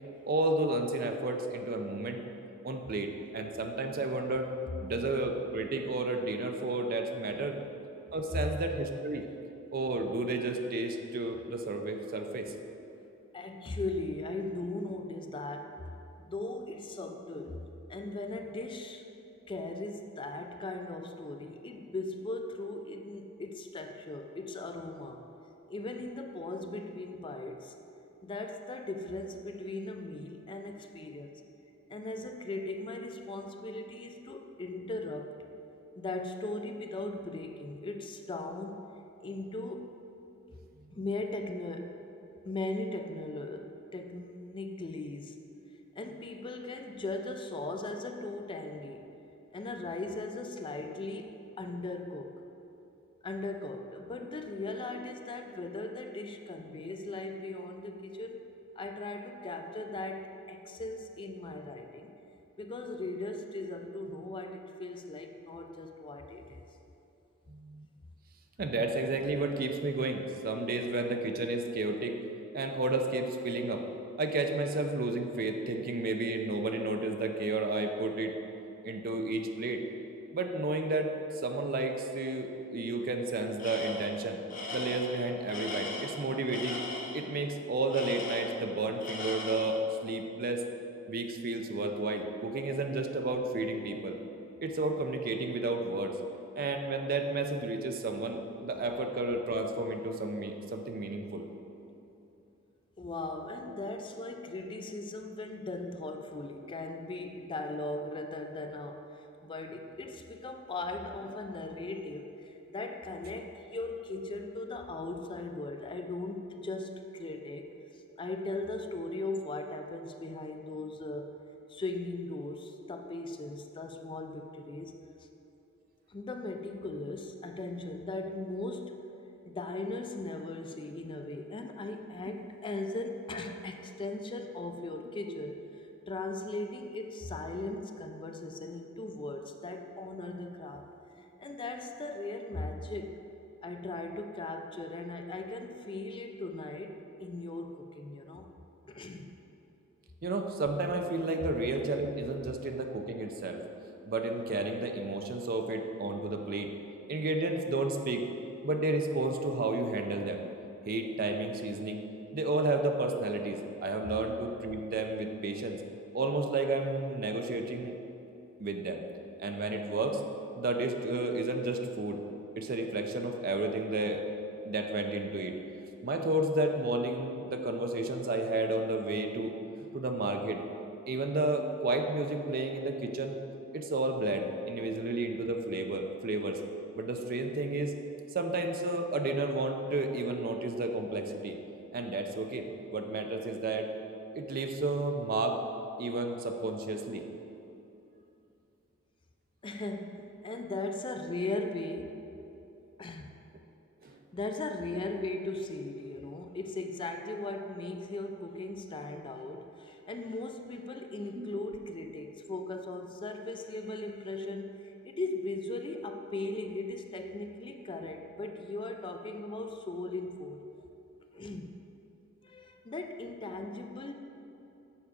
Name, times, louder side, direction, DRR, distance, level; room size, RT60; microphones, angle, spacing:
voice 1, 0.3-2.2 2.6-4.5 4.8-7.6 8.1-9.2 9.7-12.5 67.5-67.9 68.6-72.2 72.5-73.9 74.2-78.3 78.8-79.8 80.3-84.4 84.7-86.8 87.1-90.6 91.1-94.2 94.6-96.2 96.6-101.5 150.2-153.6 154.1-156.7 157.1-158.3 158.6-160.4 160.9-162.0 162.3-165.8 166.1-168.0 168.6-169.0 169.4-170.2 170.6-172.2 172.6-174.2 174.6-175.6 176.0-180.6 181.1-183.4 183.7-186.6 186.9-187.9 188.3-191.6 191.9-193.9 194.3-195.6 196.0-197.2 204.0-204.2 211.4-211.5, right 2 dB, 50° right, 5 dB, 0.5 m, -32 dB
voice 2, 7.3-7.7 8.3-8.4 13.3-15.9 16.2-19.1 19.5-25.3 25.7-27.7 28.2-31.3 31.9-35.4 36.0-38.9 39.2-39.9 40.9-41.9 42.4-45.4 46.0-49.1 49.5-52.4 53.2-58.4 58.8-62.1 62.6-66.7 103.0-121.3 121.7-125.3 126.1-129.0 129.5-140.9 141.4-143.2 143.6-148.5 148.9-149.3 199.6-202.2 203.0-203.3 204.3-220.6 221.3-221.8 222.4-224.1, left 2 dB, 25° left, 5 dB, 0.4 m, -38 dB
Tools, 83.6-84.2 84.5-87.2 87.9-88.7 89.0-89.8, left 2 dB, 45° left, 0.9 m, -39 dB
7.0 x 5.1 x 4.7 m, 2.8 s
head